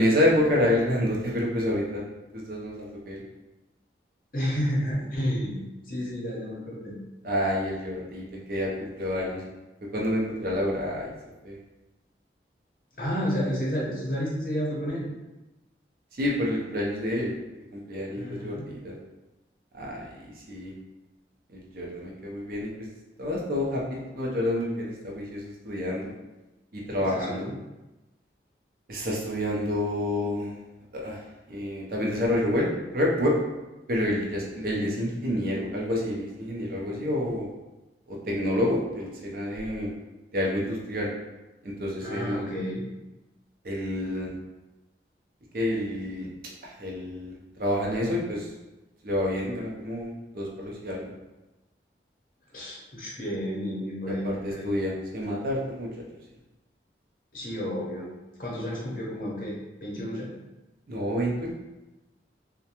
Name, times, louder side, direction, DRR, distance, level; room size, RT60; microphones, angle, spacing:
voice 1, 0.0-2.0 2.3-3.2 7.2-8.7 9.0-9.5 9.9-11.1 11.4-11.6 16.1-17.3 17.7-19.0 19.7-20.7 21.5-22.7 23.2-26.1 26.7-27.5 28.9-30.5 30.9-31.2 31.5-33.4 33.9-37.5 38.1-39.9 40.3-41.1 41.6-42.5 43.6-44.3 45.5-46.3 46.6-48.5 49.0-51.1 54.2-55.9 60.9-61.5, left 1 dB, 55° right, -3 dB, 0.5 m, -28 dB
voice 2, 4.3-5.6 5.9-7.0 13.0-15.1 18.1-18.7 27.1-27.5 34.7-34.8 42.0-42.8 52.5-54.7 57.3-58.1 58.4-60.3, equal, 50° left, -4 dB, 0.7 m, -31 dB
2.4 x 2.1 x 2.8 m, 1.0 s
head